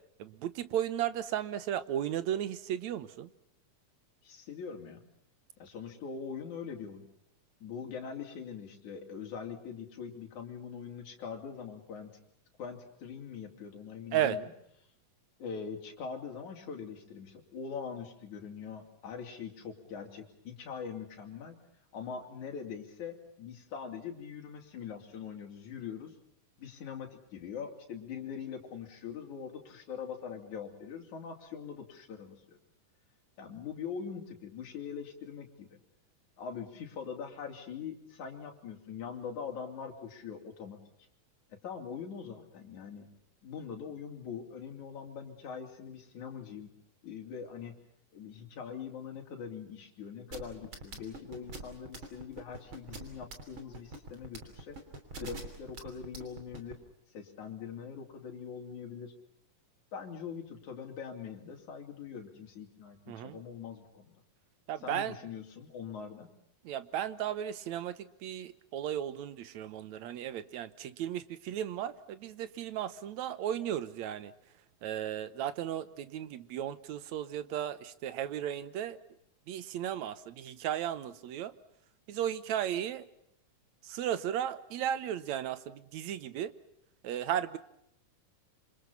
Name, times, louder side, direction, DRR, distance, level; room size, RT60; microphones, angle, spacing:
voice 1, 0.2-3.3 14.1-14.4 63.1-63.4 64.7-65.2 66.6-74.3 74.8-79.0 79.5-81.6 82.1-83.1 83.8-86.5 87.0-87.6, right 10 dB, 65° right, 14 dB, 2.2 m, -35 dB
voice 2, 4.2-5.0 5.6-7.1 7.6-12.1 12.6-14.5 15.4-21.6 21.9-26.1 26.6-32.6 33.4-35.8 36.4-40.8 41.5-43.1 43.4-46.7 47.0-47.8 48.1-54.8 55.1-56.8 57.1-59.1 59.9-64.1 64.8-66.3, left 6 dB, 65° left, 2 dB, 4.5 m, -42 dB
sound 1, 50.3-56.7, right 3 dB, 40° right, 3.9 m, -43 dB
27.5 x 26.0 x 5.7 m, 0.75 s
omnidirectional pair, 3.7 m